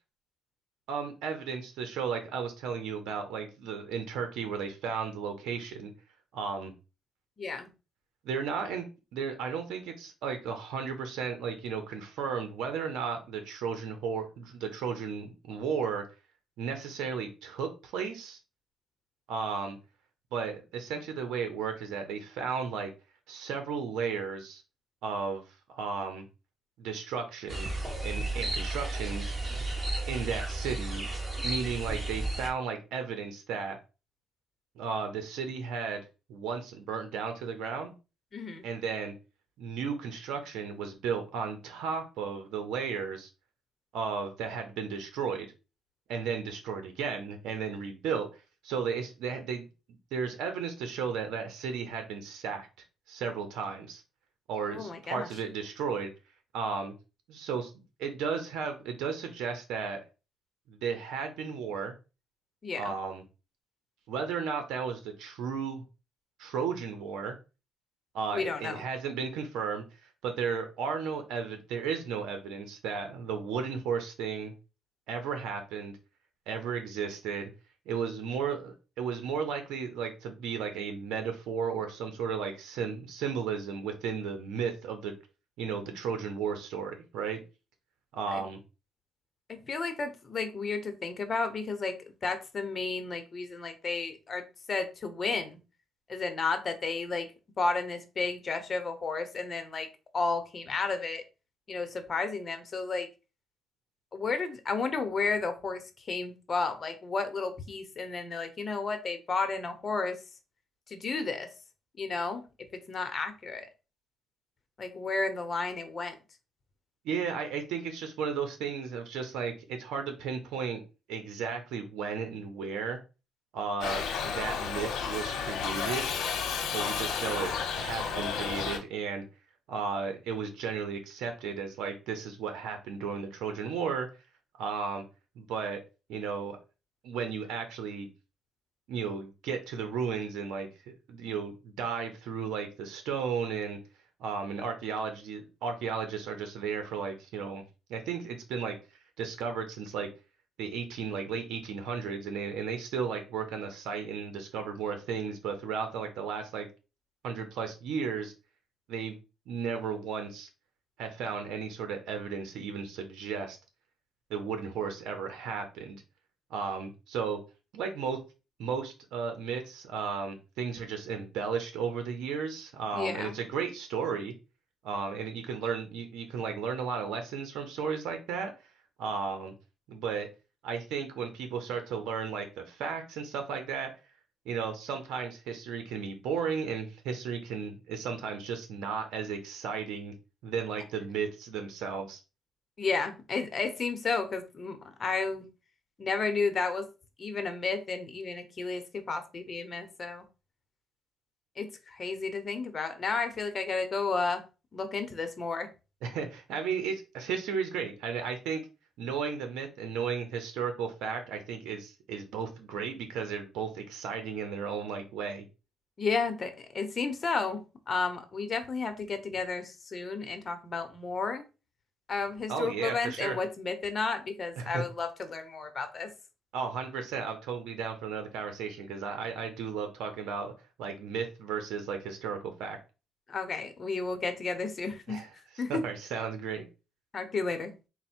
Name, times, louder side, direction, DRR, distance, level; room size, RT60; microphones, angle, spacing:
voice 1, 0.9-5.9 6.3-6.7 8.2-8.9 9.1-16.1 16.6-18.4 19.3-19.8 20.3-22.9 23.3-24.6 25.0-25.4 25.7-26.2 26.8-27.7 28.0-29.2 30.1-31.0 31.4-33.8 34.8-36.0 36.3-37.9 38.6-39.1 39.6-43.3 43.9-45.5 46.1-48.3 48.6-49.6 50.1-52.7 53.1-54.0 54.5-56.1 56.5-56.9 57.3-60.0 60.7-61.9 62.7-63.2 64.1-65.8 66.4-67.3 68.1-74.5 75.1-75.9 76.5-77.5 77.9-85.2 85.6-87.4 88.1-88.6 117.0-120.8 121.1-123.0 123.5-126.2 126.7-129.2 129.7-134.1 134.6-135.0 135.4-135.8 136.1-136.6 137.0-138.1 138.9-143.8 144.2-147.6 147.9-148.8 149.2-150.1 150.6-156.7 157.2-158.3 158.9-159.2 159.5-160.5 161.0-163.6 164.3-166.0 166.5-167.4 167.7-168.2 168.6-174.3 174.8-178.5 179.0-179.5 179.9-180.3 180.6-183.9 184.5-190.1 190.4-192.2 206.0-208.7 209.0-215.4 222.5-223.4 224.6-224.8 226.5-230.5 230.8-232.8 235.1-235.3 235.7-236.6, right 6 dB, 90° right, 7 dB, 0.7 m, -34 dB
voice 2, 7.4-7.7 38.3-38.7 54.7-55.3 62.6-62.9 68.3-68.8 88.3-88.4 89.5-95.6 96.1-97.3 97.6-99.9 100.1-101.2 101.7-103.1 104.1-110.2 110.9-111.5 112.0-112.5 112.7-113.7 114.8-116.2 172.9-173.3 192.8-195.5 196.0-196.9 197.2-200.2 201.6-204.4 204.7-205.7 216.0-221.4 222.1-226.1 233.3-235.3 235.6-235.8 237.1-237.7, left 4 dB, 40° left, 8 dB, 0.8 m, -32 dB
sound 1, 27.5-32.5, right 2 dB, 20° right, 1.3 m, -33 dB
Shout / Livestock farm animals working animals, 123.8-128.8, left 6 dB, 80° left, 0.8 m, -32 dB
4.1 x 2.2 x 4.3 m, 0.30 s
cardioid pair, 90°, 0 cm